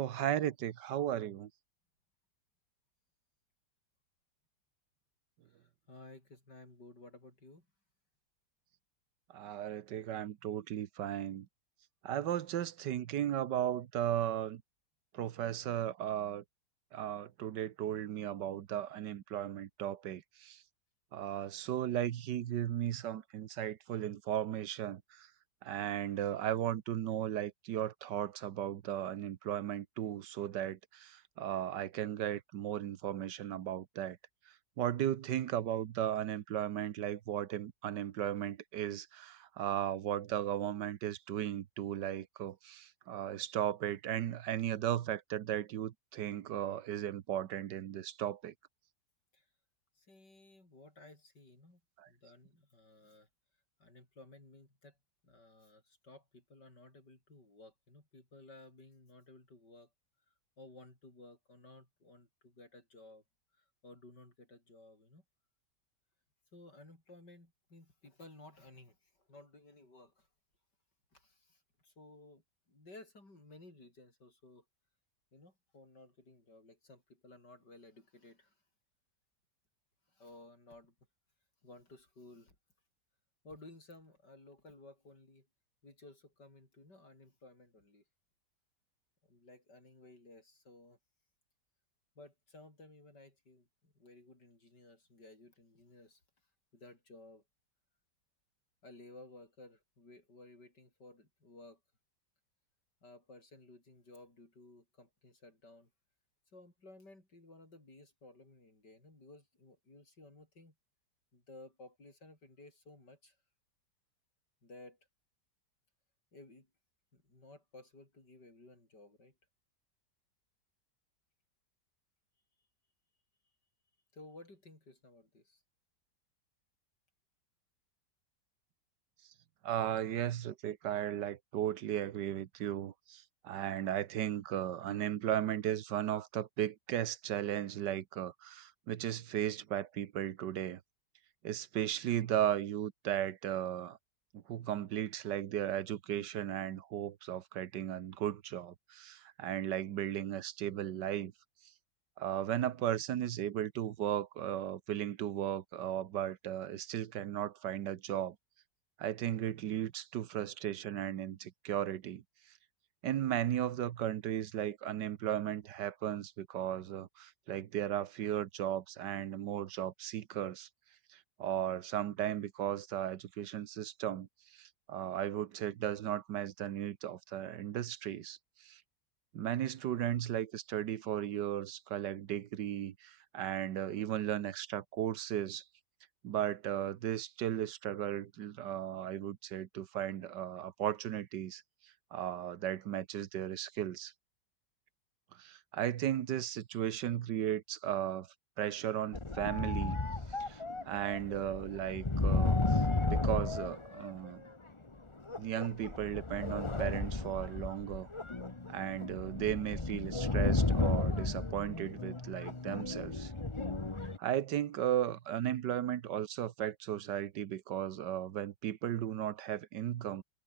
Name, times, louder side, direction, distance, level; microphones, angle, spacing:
voice 1, 0.0-1.5 9.3-11.5 12.0-14.6 15.1-16.4 16.9-20.6 21.1-25.3 25.6-34.2 34.8-48.5 52.0-52.1 129.6-140.8 141.4-144.0 144.3-151.3 152.2-158.3 159.0-162.2 163.0-170.7 171.1-178.8 179.3-185.6 186.2-191.6 192.1-194.1 195.4-198.3 198.6-200.0 200.3-204.4 205.4-208.1 208.7-213.3 214.2-220.2, right 11 dB, 90° right, 1.6 m, -36 dB
voice 2, 5.4-7.7 49.3-49.5 49.9-51.8 52.1-53.3 53.8-55.0 55.2-59.9 60.3-63.2 63.5-65.2 66.5-70.3 71.1-74.6 75.3-78.6 80.1-80.9 81.6-82.6 83.4-85.5 85.8-88.0 89.2-91.0 92.1-96.2 96.7-97.4 98.8-101.8 103.0-105.9 106.5-110.7 111.3-113.4 114.6-115.1 116.3-116.7 117.1-119.4 124.1-125.6, left 2 dB, 80° left, 8.4 m, -56 dB
sound 1, 199.1-204.5 205.3-214.2, left 3 dB, 20° left, 1.3 m, -34 dB
omnidirectional pair, 1.8 m